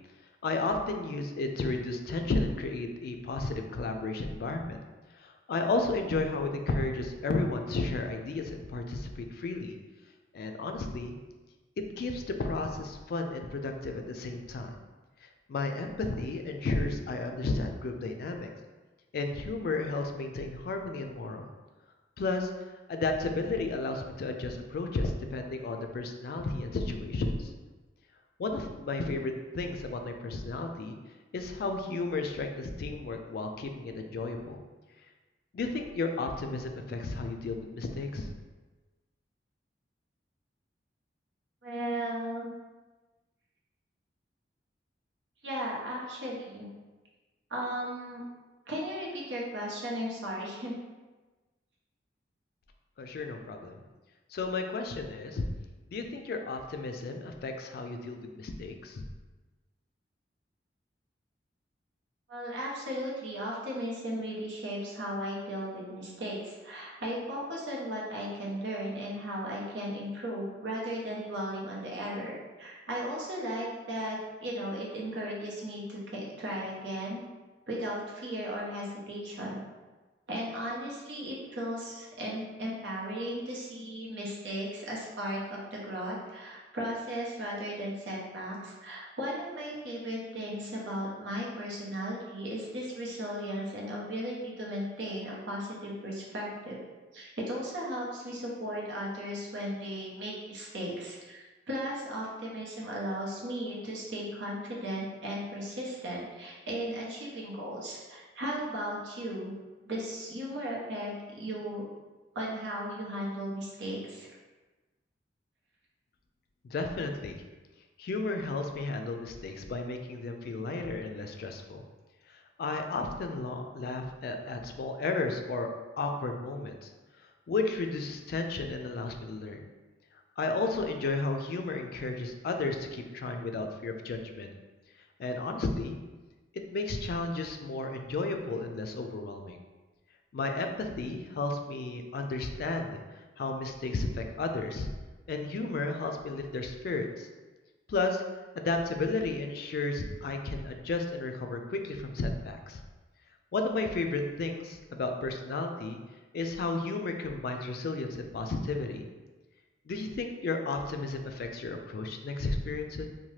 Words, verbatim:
I often use it to reduce tension and create a positive collaboration environment. I also enjoy how it encourages everyone to share ideas and participate freely, and honestly, it keeps the process fun and productive at the same time. My empathy ensures I understand group dynamics, and humor helps maintain harmony and morale. Plus, adaptability allows me to adjust approaches depending on the personality and situations. One of my favorite things about my personality is how humor strengthens teamwork while keeping it enjoyable. Do you think your optimism affects how you deal with mistakes? Well, yeah, actually. Um, can you repeat your question? I'm sorry. Uh, sure, no problem. So, my question is, do you think your optimism affects how you deal with mistakes? Well, absolutely. Optimism really shapes how I deal with mistakes. I focus on what I can learn and how I can improve rather than dwelling on the error. I also like that, you know, it encourages me to ca- try again without fear or hesitation. And honestly, it feels em- empowering to see mistakes as part of the growth process rather than setbacks. One of my favorite things about my personality is this resilience and ability to maintain a positive perspective. It also helps me support others when they make mistakes. Plus, optimism allows me to stay confident and persistent in achieving goals. How about you? Does humor affect you on how you handle mistakes? Definitely. Humor helps me handle mistakes by making them feel lighter and less stressful. I often lo- laugh at, at small errors or awkward moments, which reduces tension and allows me to learn. I also enjoy how humor encourages others to keep trying without fear of judgment, and honestly, it makes challenges more enjoyable and less overwhelming. My empathy helps me understand how mistakes affect others, and humor helps me lift their spirits. Plus, adaptability ensures I can adjust and recover quickly from setbacks. One of my favorite things about personality is how humor combines resilience and positivity. Do you think your optimism affects your approach to next experiences?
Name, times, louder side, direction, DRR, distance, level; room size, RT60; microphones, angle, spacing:
voice 1, 0.4-4.8 5.2-9.8 10.3-11.2 12.0-14.7 15.5-18.5 19.1-21.5 22.2-22.5 22.9-27.5 28.4-31.0 31.3-34.6 35.5-38.3 53.0-53.8 54.3-55.4 55.9-59.0 116.6-117.4 118.0-121.8 122.3-126.9 127.5-129.7 130.4-134.5 135.2-136.0 136.5-139.6 140.3-143.0 143.4-144.9 145.3-147.3 147.9-148.2 148.6-152.8 153.5-156.0 156.3-159.1 159.9-163.1, left 3 dB, 60° left, 4 dB, 0.3 m, -33 dB
voice 2, 41.6-42.5 45.4-46.7 47.5-48.2 48.7-50.7 62.3-77.2 77.7-79.6 80.3-96.8 97.1-109.5 109.8-111.9 112.3-114.3, equal, 90° right, -4 dB, 0.8 m, -36 dB
2.8 x 2.2 x 3.1 m, 1.2 s
head